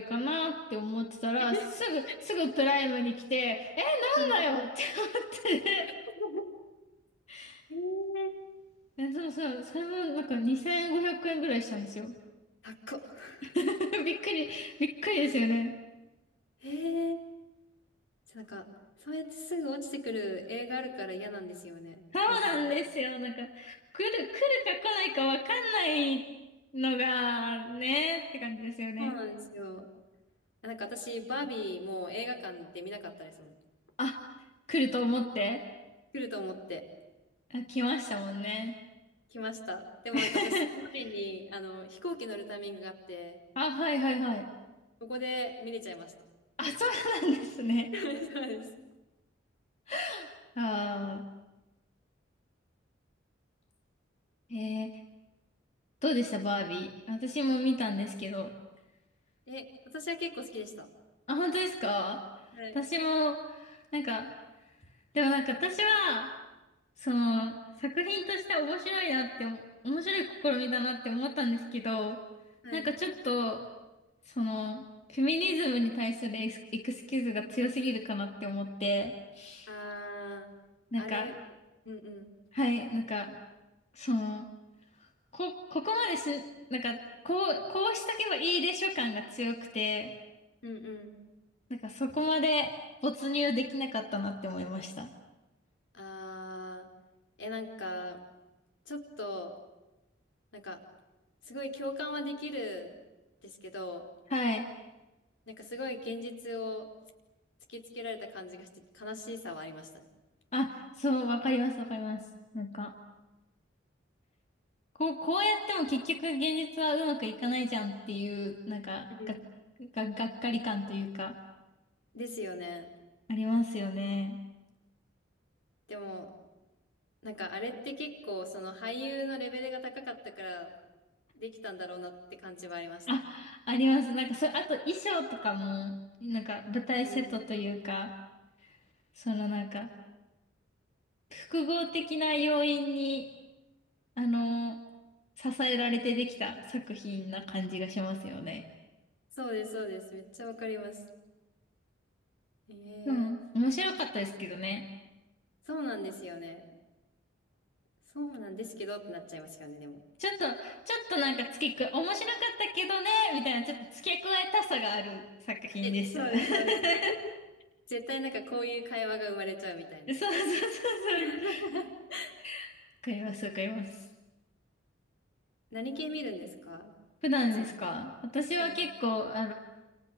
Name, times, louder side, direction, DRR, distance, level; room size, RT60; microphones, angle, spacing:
voice 1, 0.0-5.9 7.3-7.6 9.0-12.1 13.4-15.7 22.1-26.2 26.7-29.2 34.0-34.1 34.7-35.6 37.5-38.7 40.1-40.7 43.6-44.5 46.6-47.9 49.9-50.3 50.6-51.2 54.5-54.9 56.0-58.5 61.3-62.2 62.7-64.3 65.1-66.3 67.0-72.2 72.7-73.6 74.4-74.8 75.1-79.7 80.9-81.3 82.5-83.3 84.0-84.5 85.3-86.4 86.7-87.0 87.2-90.1 91.7-92.7 93.0-95.1 104.3-104.6 110.5-112.2 112.5-113.0 115.0-119.4 119.8-121.4 123.3-124.4 133.1-138.1 139.2-139.9 141.3-143.2 144.2-144.8 145.4-148.6 153.1-154.9 160.2-167.1 170.1-171.6 172.4-172.7 173.0-173.9 177.2-179.5, left 2 dB, 35° left, 4 dB, 2.4 m, -31 dB
voice 2, 6.2-6.5 7.7-8.3 12.6-13.5 16.6-17.2 18.3-18.7 19.0-22.0 22.3-22.6 29.0-29.8 30.6-33.5 36.1-36.8 39.3-43.4 45.0-46.1 47.9-48.6 59.5-59.6 59.9-60.9 62.5-62.8 72.6-72.9 79.7-80.5 81.0-81.3 81.8-82.3 90.6-91.1 95.9-96.9 97.4-98.2 98.9-99.5 100.5-100.8 101.5-103.0 103.4-104.0 105.5-106.9 107.7-108.7 108.9-110.1 119.2-119.3 122.1-122.9 125.9-126.3 127.2-130.7 131.3-132.1 132.4-133.1 137.0-137.3 149.4-151.0 152.7-153.3 155.7-156.7 158.1-160.0 165.8-167.1 167.9-170.1 171.1-172.3 175.7-176.9 177.6-177.7 178.6-178.8, left 1 dB, 75° left, 5 dB, 4.7 m, -38 dB
30.0 x 28.5 x 6.9 m, 1.0 s
head